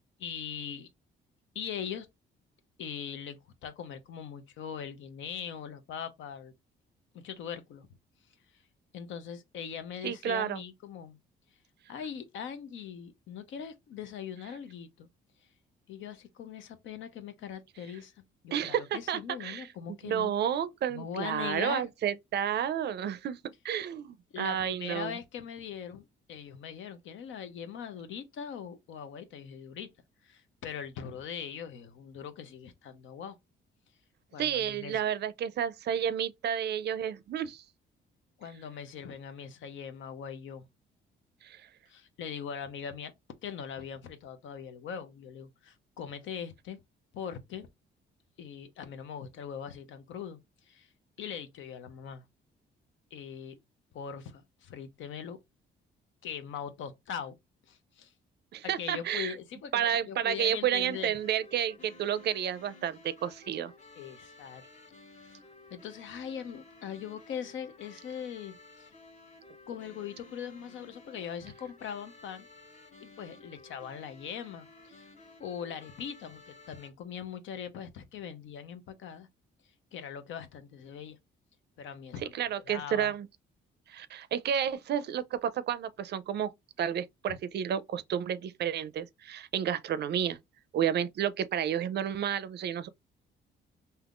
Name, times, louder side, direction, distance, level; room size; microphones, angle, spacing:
voice 1, 0.2-0.9 1.5-2.1 2.8-6.5 7.1-7.9 8.9-11.2 11.9-15.1 15.9-18.1 18.4-20.3 20.9-21.9 24.3-29.9 30.2-33.4 34.3-35.0 38.4-40.6 41.9-43.1 43.4-46.8 47.1-47.7 48.4-50.9 51.2-52.2 53.1-53.6 53.9-55.4 56.2-57.3 57.7-58.1 58.6-61.1 64.0-64.6 65.2-65.4 65.7-68.9 69.7-72.5 73.0-75.1 75.4-79.3 79.9-81.2 81.8-83.1 87.3-87.4, left 8 dB, 75° left, 0.7 m, -41 dB
voice 2, 10.0-10.6 18.5-19.7 20.0-23.4 23.6-25.1 34.4-37.6 41.4-41.6 58.5-59.3 59.7-63.7 82.4-83.3 83.9-86.5 86.8-90.4 90.7-92.9, right 9 dB, 55° right, 0.4 m, -31 dB
sound 1, 60.9-76.9, left 2 dB, 35° left, 1.0 m, -54 dB
3.5 x 2.7 x 2.4 m
cardioid pair, 90°, 20 cm